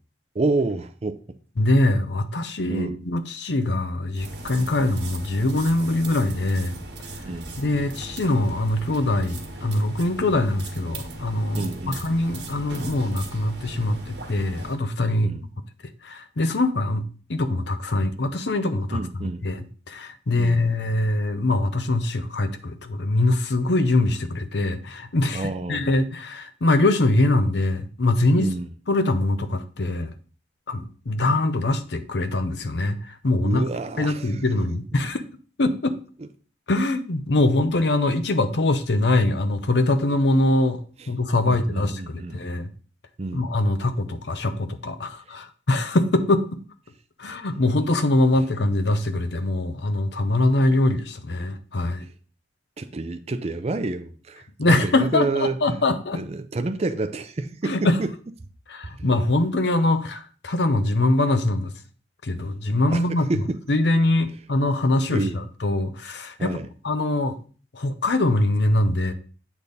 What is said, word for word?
おお。で、私うん。の父が実家に帰るのもじゅうごねんぶりぐらいで、うん。で、父のあの兄弟、あのろくにん兄弟なんですけど、あの、うん。うまあ、ん。さんにん、あの、もう亡くなってしまってて、あとふたりうん。残ってて、で、その他、あのいとこもたくさんい、私のいとこもたくさうん。うん。んいて、うん。で、まあ、私の父が帰ってくるってことで、みんなすごい準備してくれて、ああ。で、まあ、漁師の家なんで、まあ、前日うん。取れたものとかって、あのダーンと出してくれたんですよね。もうお腹いっうわぱいだって言ってるのに。もう本当にあの市場通してないあの取れたてのものを本当さー。うん。ばいて出してくれて、うん。うん。あのタコとかシャコとか、もう本当そのままって感じで出してくれて、もうあのたまらない料理でしたね。はい。ちょっと、ちょっとやばいよ。なんか今からえ頼みたくなって。まあ本当にあの、ただの自慢話なんですけど、自慢話のついでにあの話をしちゃうと、やっぱはい。あの、北海道の人間なんで、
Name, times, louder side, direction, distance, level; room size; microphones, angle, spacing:
voice 1, 0.3-1.2 2.7-3.0 7.2-7.5 11.5-12.1 15.2-15.5 18.9-19.4 20.4-20.6 25.3-25.9 28.4-28.7 33.4-34.4 36.2-36.3 41.0-41.1 41.4-42.4 43.2-43.5 52.8-55.8 56.1-58.1 62.9-63.6 65.1-65.4 66.4-66.7, right 2 dB, 35° right, 0.5 m, -29 dB
voice 2, 1.6-6.8 7.6-15.3 16.0-28.5 28.9-30.1 30.7-33.0 33.2-33.6 34.0-35.2 35.6-35.9 36.7-40.8 41.1-42.7 43.3-46.4 47.2-52.1 54.6-56.2 57.6-58.0 58.7-61.7 62.2-63.3 63.7-67.3 67.7-69.1, left 2 dB, 75° left, 0.7 m, -23 dB
sound 1, 4.1-14.8, right 1 dB, 80° right, 1.4 m, -38 dB
8.3 x 3.5 x 3.9 m
head